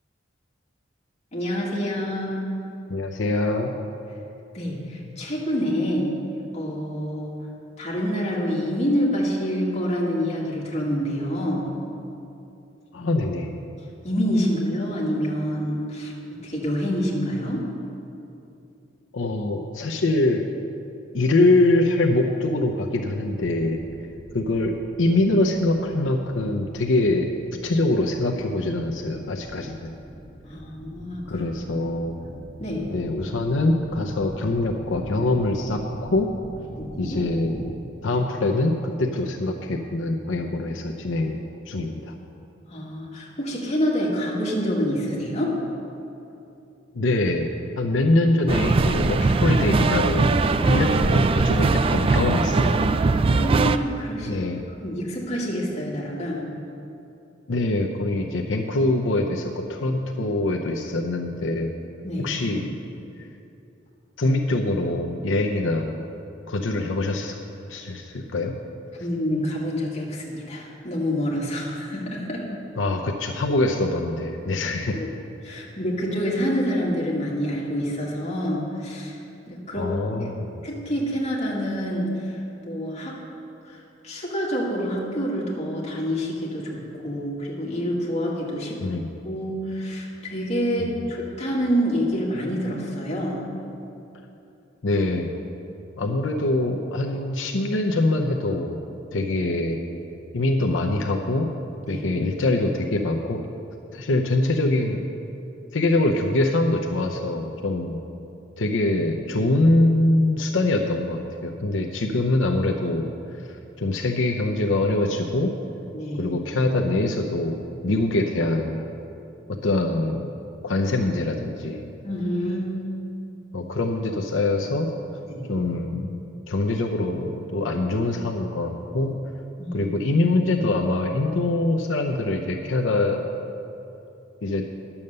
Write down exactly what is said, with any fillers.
안녕하세요. 안녕하세요. 네. 최근에 어 다른 나라로 이민을 가실 거라는 이야기를 들었는데요. 아 네네. 이민이신가요? 아니면 어떻게 여행이신가요? 어 사실 일을 할 목적으로 가긴 하는데 그걸 이민으로 생각할 만큼 되게 구체적으로 생각해 보진 않았어요, 아직까지는. 아 그렇군요. 그래서 네. 네, 우선은 가서 경력과 경험을 쌓고 이제 다음 플랜은 그때 또 생각해 보는 방향으로 해서 진행 중입니다. 아 혹시 캐나다에 가 보신 적은 있으세요? 네. 한 몇 년 전에 그 홀리데이 비자로 일 년 정도 잠깐 갔다 왔어요. 아 그러시군요. 네. 그럼 익숙하시겠어요, 나라가? 네, 거기 이제 밴쿠버에도 있었고 토론토에도 있었는데 네. 혹시 북미 쪽으로 여행이나 거주를 해보셨을까요? 북미는 가본 적이 없습니다, 너무 멀어서. 아, 그쵸. 한국에서도 먼데. 네. 근데 그쪽에 사는 사람들은 많이 알고 있어서 네 그렇게 아, 특히 캐나다는 뭐 학 추가적으로 학교를 더 다니시기도 좋고 그리고 일 구하기도 음. 쉽고 되게 좋다는 얘기를 많이 들었어요. 네. 아무래도 한 십 년 전만 해도 되게 이민도 많이 하고 네. 되게 일자리도 되게 많고 사실 전체적인 세계적으로 경제 상황도 좋아서 좀 되게 좋은 수단이었던 것 같아요. 근데 지금은 아무래도 좀 세계 경제가 어려워지고 네. 그리고 캐나다 내에서도 미국에 대한 어떠한 관세 문제라든지 음. 어, 그런 문제도 쌓여서 네. 좀 경제적으로도 안 좋은 상황인 것 같고 그리고 음. 이민 문제도 아마 인도 사람들을 이제 캐나다 이제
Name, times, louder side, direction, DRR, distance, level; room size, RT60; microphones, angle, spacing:
voice 1, 1.3-2.4 4.5-6.1 6.5-7.3 7.8-11.7 14.0-16.1 16.4-17.7 30.5-31.4 32.6-32.9 36.8-37.2 42.7-45.6 53.2-54.4 54.8-56.4 62.0-62.3 69.0-72.5 74.9-75.1 75.4-79.1 79.5-79.9 80.6-83.2 83.6-88.8 89.2-93.4 101.8-102.1 115.9-116.3 122.0-122.9 125.3-125.5 129.6-129.9, equal, 35° left, -4 dB, 1.9 m, -27 dB
voice 2, 2.9-3.8 12.9-13.6 19.1-20.5 21.1-23.8 24.3-27.4 27.6-29.9 31.3-32.2 32.9-36.3 37.0-37.7 38.0-42.2 46.9-47.5 47.8-53.0 54.3-54.6 57.5-61.7 62.2-62.8 63.2-63.3 64.2-65.9 66.5-67.3 67.7-68.5 72.8-75.0 75.5-75.7 79.8-80.5 88.8-89.1 90.8-90.9 94.8-95.3 96.0-98.8 99.1-99.8 100.3-101.5 101.9-103.4 103.9-105.1 105.7-108.0 108.6-113.5 113.8-115.5 116.2-118.8 119.5-120.3 120.6-121.9 123.5-124.9 125.5-126.2 126.5-129.2 129.7-133.2 134.4-134.7, left 2 dB, 85° left, 2 dB, 0.7 m, -24 dB
sound 1, 23.3-37.7, equal, 15° left, 1.4 m, -43 dB
sound 2, 48.5-53.8, right 3 dB, 30° right, 0.3 m, -20 dB
10.5 x 7.1 x 6.7 m, 2.8 s
head